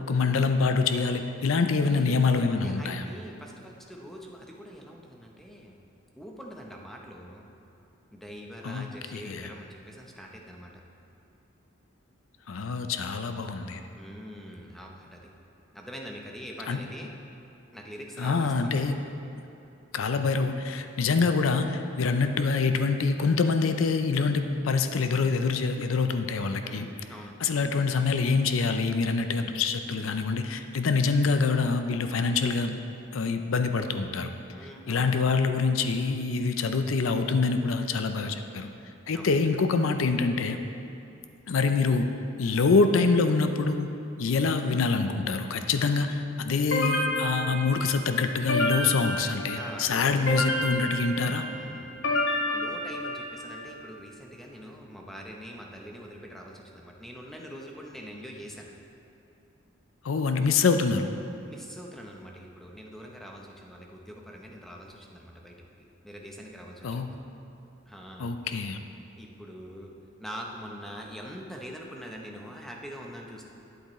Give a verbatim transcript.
ఒక మండలం పాటు చేయాలి. ఇలాంటి ఏమైనా నియమాలు ఏమైనా ఉంటాయా? ఫస్ట్ ఫస్ట్ రోజు అది కూడా ఎలా ఉంటుందనంటే ఊపు ఉంటదండి ఆ మాటలో. ఓకే. దైవరాజశేఖరం అని చెప్పేసి అని స్టార్ట్ అయిద్దనమాట. ఆ! చాలా బాగుంది. హ్మ్. ఆ పాటది. అర్థమైందా మీకది ఏ అన్ పాటనేది? నాకు లిరిక్స్ ఆ! రావట్లేదు. అంటే కాలభైరవ్ నిజంగా గూడా మీరన్నట్టుగా ఎటువంటి కొంతమందైతే ఇటువంటి పరిస్థితులు ఎదురు ఎదురు చే ఎదురవుతూ ఉంటాయి వాళ్ళకి. హ్మ్. అవును. అసలు అటువంటి సమయాల్లో ఏం చేయాలి? మీరన్నట్టుగా దుష్ట శక్తులు గానివ్వండి, లేదా నిజంగా గూడా వీళ్ళు ఫైనాన్షియల్‌గా ఆహ్, ఇబ్బంది పడుతూ ఉంటారు. హ్మ్. ఇలాంటి వాళ్ళ గురించి ఇది చదివితే ఇలా అవుతుందని కూడా చాలా బాగా చెప్పారు. అయితే అవును. ఇంకొక మాట ఏంటంటే, మరి మీరు లో టైమ్‌లో ఉన్నప్పుడు ఎలా వినాలనుకుంటారు? ఖచ్చితంగా అదే ఆహ్, మూడ్‌కి స తగ్గట్టుగా లో సాంగ్స్ అంటే ఇంకా సాడ్ మ్యూజిక్‌తో ఉన్నట్టు వింటారా? లో టైమ్ అని చెప్పేసానంటే ఇప్పుడు రీసెంట్‌గా నేను మా భార్యని, మా తల్లిని వదిలిపెట్టి రావాల్సొచ్చిందనమాట. నేనున్నన్ని రోజులు కూడా నేను ఎంజాయ్ చేశాను. ఓహ్! అంటే మిస్ అవుతున్నారు. మిస్ అవుతున్నాననమాట ఇప్పుడు. నేను దూరంగా రావాల్సొచ్చింది వాళ్ళకి ఉద్యోగపరంగా నేను రావాల్సొచ్చిందనమాట బయటికి. వేరే దేశానికి ఓహ్! రావాల్సొచ్చింది. ఆ! ఓకే. ఇప్పుడు నాకు మొన్న ఎంత లేదనుకున్నా గాని నేను హ్యాపీగా ఉందని చూస్తే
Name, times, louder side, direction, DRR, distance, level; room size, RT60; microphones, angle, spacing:
voice 1, 0.0-3.0 8.6-8.9 9.1-9.5 12.5-13.8 16.7-16.8 18.2-19.0 19.9-26.9 27.4-32.8 33.1-34.3 34.9-38.7 39.1-40.6 41.5-42.1 42.4-43.9 44.2-51.4 60.0-61.1 66.8-67.1 68.2-68.8, left 4 dB, 85° left, 8 dB, 0.5 m, -25 dB
voice 2, 1.8-5.8 6.2-7.5 8.1-10.7 13.9-15.3 15.7-17.1 17.7-18.8 26.6-27.4 34.5-35.2 39.1-39.3 49.3-50.7 51.4-52.0 52.5-58.7 61.5-67.1 67.9-68.3 69.2-69.9 70.2-73.4, equal, ahead, -1 dB, 0.8 m, -43 dB
sound 1, 46.7-53.6, left 1 dB, 65° left, 1.0 m, -30 dB
12.0 x 7.9 x 3.1 m, 2.8 s
head